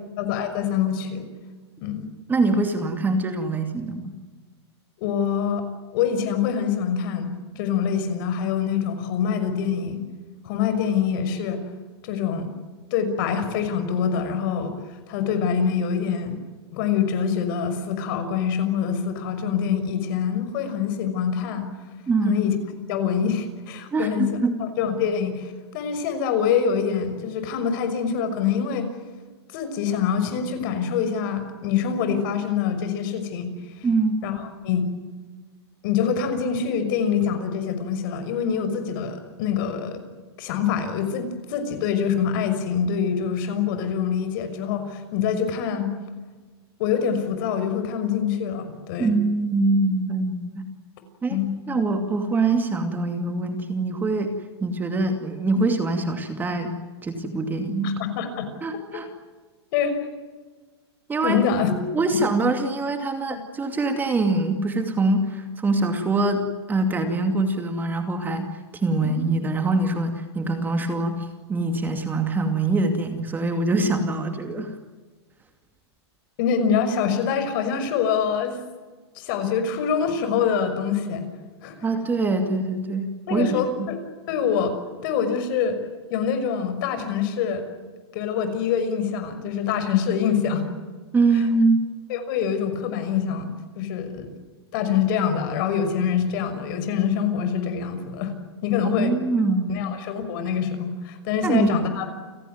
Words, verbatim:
叫做《爱在三部曲》。嗯，那你会喜欢看这种类型的吗？我我以前会很喜欢看这种类型的，还有那种侯麦的电影，侯麦电影也是这种对白非常多的，然后它的对白里面有一点关于哲学的思考，关于生活的思考，这种电影以前会很喜欢看，可能以前比较文艺，会很喜欢看这种电影，但是现在我也有一点就是看不太进去了，可能因为自己想要先去感受一下你生活里发生的这些事情，嗯，然后你你就会看不进去电影里讲的这些东西了，因为你有自己的那个想法，有自自己对这个什么爱情，对于就是生活的这种理解之后，你再去看，我有点浮躁，我就会看不进去了。对，嗯，明白。哎，那我我忽然想到一个问题，你会你觉得你会喜欢《小时代》这几部电影吗？因为我想到是因为他们就这个电影不是从从小说呃改编过去的吗？然后还挺文艺的。然后你说你刚刚说你以前喜欢看文艺的电影，所以我就想到了这个。你你知道《小时代》好像是我小学初中的时候的东西啊，对对对对，那个时候对我对我就是有那种大城市。给了我第一个印象就是大城市的印象，嗯，会会有一种刻板印象，就是大城是这样的，然后有钱人是这样的，有钱人的生活是这个样子的，你可能会那样的生活那个时候，但是现在长大了。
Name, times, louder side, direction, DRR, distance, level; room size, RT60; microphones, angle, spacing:
voice 1, 0.2-1.2 1.8-2.1 5.0-5.6 5.9-10.0 10.4-11.6 12.0-12.5 12.9-14.7 15.1-16.4 16.7-21.7 22.2-22.6 22.9-24.3 24.6-28.9 29.5-33.5 34.2-34.9 35.8-40.0 40.4-45.9 46.8-49.2 51.3-51.5 57.8-58.5 59.7-60.0 61.2-61.7 63.3-63.4 69.0-69.2 76.4-78.6 79.2-81.3 81.6-81.9 83.3-84.0 84.3-84.7 85.0-85.8 86.1-87.6 88.1-90.7 92.1-94.3 94.7-98.3 98.6-99.1 99.7-102.1, left 7 dB, 50° left, 9 dB, 6.0 m, -25 dB
voice 2, 2.3-4.1 22.1-22.4 23.9-24.5 33.8-34.2 49.0-50.7 51.2-51.4 51.7-56.7 57.0-58.0 58.6-59.1 61.1-61.4 61.7-74.8 81.8-83.9 91.1-91.8 98.8-99.9 101.4-101.8, right 2 dB, 15° right, 6 dB, 2.5 m, -24 dB
29.5 x 17.5 x 9.4 m, 1.3 s
hypercardioid pair, 145°, 14 cm